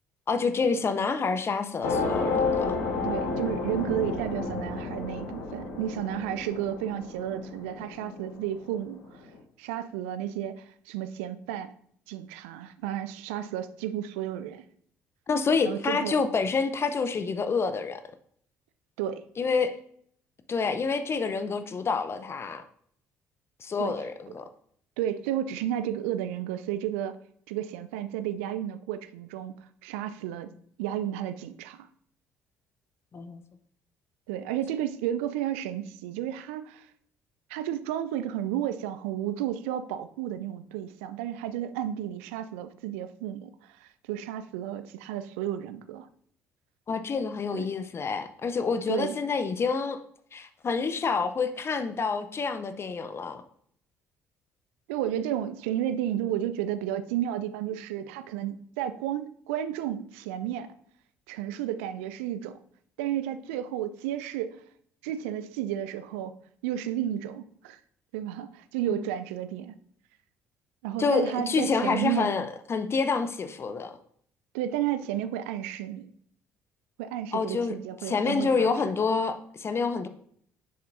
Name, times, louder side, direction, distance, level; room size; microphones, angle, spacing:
voice 1, 0.3-2.7 15.3-18.0 19.4-19.7 20.5-22.6 23.6-24.5 33.1-33.4 46.9-50.0 50.3-53.4 68.9-69.0 71.0-74.0 77.3-77.8 78.0-80.1, left 4 dB, 35° left, 0.7 m, -28 dB
sound 1, 1.8-8.6, left 3 dB, 70° left, 1.1 m, -31 dB
voice 2, 3.0-9.0 9.6-11.7 12.1-14.7 15.6-16.1 19.0-19.2 23.8-23.9 25.0-27.2 27.5-29.5 29.8-30.5 30.8-31.9 34.3-36.9 37.5-43.5 43.8-46.1 47.5-47.7 48.9-49.2 54.9-60.7 61.3-62.6 63.0-64.6 65.0-66.3 66.6-67.8 68.1-69.7 70.8-72.3 74.5-76.1 77.0-78.7, right 11 dB, 70° right, 0.4 m, -32 dB
7.8 x 6.7 x 2.6 m
figure-of-eight pair, 50°, 7 cm